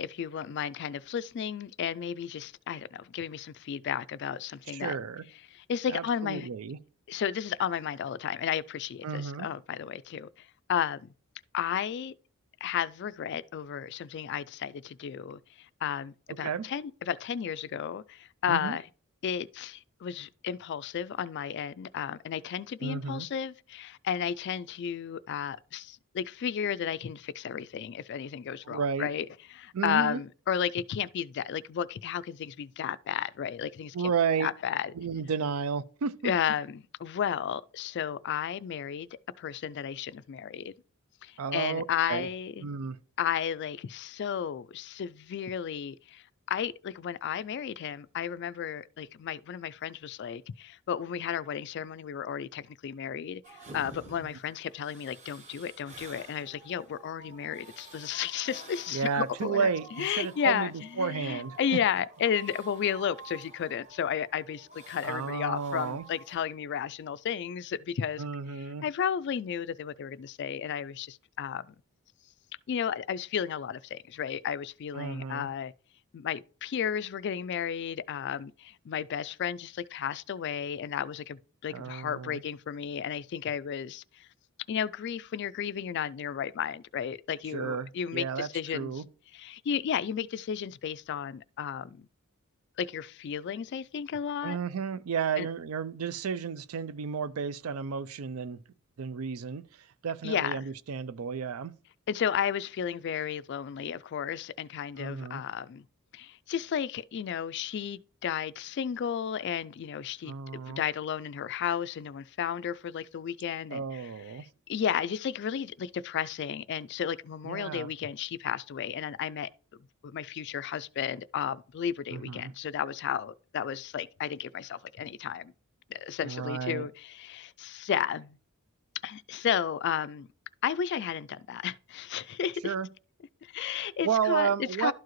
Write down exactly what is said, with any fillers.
if you wouldn't mind kind of listening and maybe just, I don't know, giving me some feedback about something that Sure. is like on my Absolutely. so this is on my mind all the time, and I appreciate this, Mhm. oh, by the way, too. Um, I have regret over something I decided to do um, about Okay. ten about ten years ago. Uh, Mhm. it was impulsive on my end, um, and I tend to be Mhm. impulsive, and I tend to uh, s- like figure that I can fix everything if anything goes wrong, Right. right? Mhm. Um, or like it can't be that like what? c- How can things be that bad, right? Like things can't be Right. that bad. Mm, denial. Um, well, so I married a person that I shouldn't have married, and Okay. I Mm. I like so severely I like when I married him, I remember like my one of my friends was like, but when we had our wedding ceremony, we were already technically married. Uh, but one of my friends kept telling me like, "Don't do it, don't do it," and I was like, "Yo, we're already married. It's this is this is so Yeah, too late. You should have told me yeah." beforehand. Yeah, and well, we eloped, so he couldn't. So I, I basically cut everybody off from Oh. like telling me rational things because Mhm. I probably knew that they, what they were going to say, and I was just, um, you know, I, I was feeling a lot of things, right? I was feeling Mhm. uh, my peers were getting married. Um, my best friend just like passed away, and that was like a like Oh. heartbreaking for me. And I think I was you know, grief when you're grieving, you're not in your right mind, right? Like you Sure. you make Yeah, that's decisions true. you yeah, you make decisions based on um like your feelings, I think a lot. Mhm. Yeah, And your your decisions tend to be more based on emotion than than reason. Definitely yeah. understandable, yeah. And so I was feeling very lonely, of course, and kind of Mhm. um just like, you know, she died single and, you know, she d- Oh. died alone in her house and no one found her for like the weekend and Oh. yeah, just like really like depressing. And so like Memorial Day Yeah. weekend, she passed away, and then I met with my future husband um, Labor Day Mhm. weekend. So that was how that was like I didn't give myself like any time essentially Right. to yeah. So um, I wish I hadn't done that. it's Sure. it's Well, caught um, it's caught what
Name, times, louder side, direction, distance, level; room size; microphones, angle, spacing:
voice 1, 0.0-5.0 5.5-6.5 7.1-11.1 11.5-12.1 12.6-18.8 19.2-34.1 34.4-34.9 36.2-39.1 39.4-40.7 41.2-42.6 43.2-68.2 68.6-71.7 72.7-75.7 76.1-84.3 84.7-89.0 89.3-92.1 92.8-94.6 95.4-95.5 100.2-100.6 102.1-105.8 106.1-110.3 110.7-119.5 120.0-125.5 125.9-128.4 129.0-130.3 130.6-132.7 133.4-134.9, left 8 dB, 55° left, 0.3 m, -33 dB
voice 2, 4.7-5.3 5.9-6.8 9.0-9.5 16.4-16.6 18.5-18.8 22.8-23.3 28.7-29.1 29.7-30.2 33.9-34.5 34.9-36.3 41.4-42.3 42.6-43.0 58.9-61.6 65.0-66.1 68.2-68.8 74.9-75.5 81.7-82.4 87.5-88.5 88.7-89.1 94.4-98.6 99.0-99.6 100.0-101.7 105.0-105.4 110.2-110.8 113.7-114.4 117.4-117.9 122.1-122.5 126.2-126.9 132.6-132.9 134.0-134.9, right 6 dB, 80° right, 0.5 m, -32 dB
sound 1, 53.4-66.4, right 3 dB, 35° right, 1.1 m, -50 dB
12.0 x 4.7 x 3.1 m
head